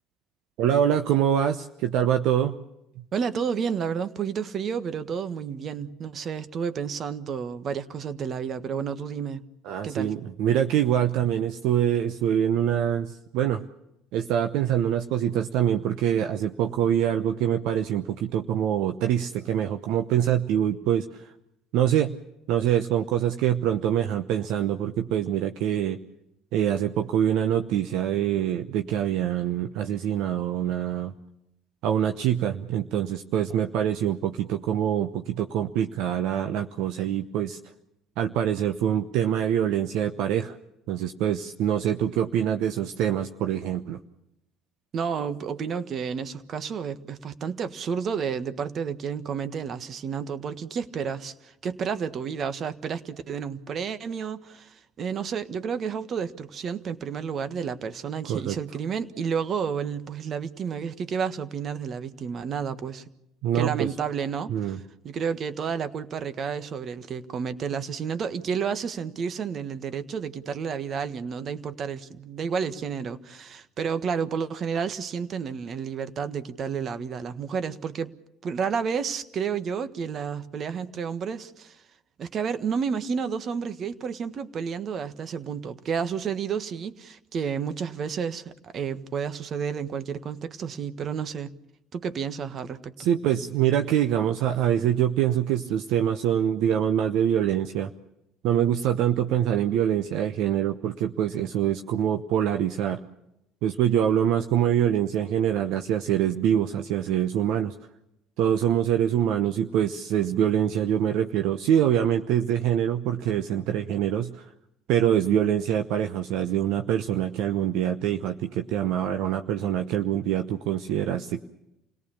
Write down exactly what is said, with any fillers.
Hola, hola, ¿cómo vas? ¿Qué tal va todo? Hola, todo bien, la verdad un poquito frío, pero todo muy bien. No sé, estuve pensando varias cosas de la vida, pero bueno, tú dime, Ah, ¿qué sí, tal? mira que igual también estuve, estuve viendo unas, bueno, estaba pensando unas cositas también porque hace poco vi algo que me pareció un poquito como triste, que me dejó como pensativo y pues, no sé, no sé, son cosas que de pronto me dejan pensando porque pues mira que eh, hace poco vi una noticia de, de que habían asesinado a una, a una chica, entonces pues me pareció un poquito como un poquito complicada la, la cosa y pues al parecer fue un tema de violencia de pareja. Entonces pues no sé tú qué opinas de esos temas, por ejemplo. No, op- opino que en esos casos es, es bastante absurdo de, de parte de quien comete el asesinato, porque ¿qué esperas? ¿Qué esperas de tu vida? O sea, ¿esperas que te den un premio? Eh, no sé, yo creo que es autodestrucción en primer lugar de la persona que hizo el Correcto. crimen y luego el- pues la víctima. Es que, ¿qué vas a opinar de la víctima? Nada, pues qué No, pues, lamentable, ¿no? mm, Yo creo que toda la culpa recae sobre el que comete el asesinato y que lo hace sentirse en el derecho de quitarle la vida a alguien, ¿no? Da importar el, gé- da igual el género. Pero claro, por lo general se sienten en, en libertad de quitarle la vida a las mujeres, porque rara vez creo yo que en las peleas entre hombres es que, a ver, no me imagino a dos hombres gays, por ejemplo, peleando hasta ese punto. Que ha sucedido, sí, que muchas veces eh, pueda suceder en cualquier contexto, sí, pero no sé. ¿Tú qué piensas al respecto? sí, pues mira que digamos a, a veces yo pienso que estos temas son digamos más de violencia. No me gusta tanto pensar en violencia de género porque pues eso es como polarizar. Entonces pues yo hablo más como de violencia en general hacia seres vivos, hacia seres humanos. Todos somos seres humanos y pues es violencia, yo me refiero, sí, obviamente es de género porque es entre géneros, pero es violencia de pareja, o sea, es de una persona que algún día te dijo a ti que te amaba, era una persona que algún día tú consideraste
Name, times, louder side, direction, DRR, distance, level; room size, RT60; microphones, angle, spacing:
voice 1, 0.6-2.5 9.6-13.6 14.1-21.3 21.7-22.2 22.5-26.0 26.5-31.1 31.8-37.6 38.2-40.6 40.9-44.0 58.2-58.6 63.4-63.9 64.5-64.8 93.0-97.9 98.4-103.0 103.6-107.7 108.4-114.4 114.9-121.4, right 10 dB, 70° right, 7 dB, 0.9 m, -25 dB
voice 2, 3.1-9.4 9.8-10.1 44.9-63.0 63.5-78.1 78.4-81.8 82.2-91.5 91.9-92.9, right 6 dB, 50° right, 12 dB, 1.4 m, -31 dB
28.5 x 18.0 x 7.1 m, 0.87 s
supercardioid pair, 70°, 0 cm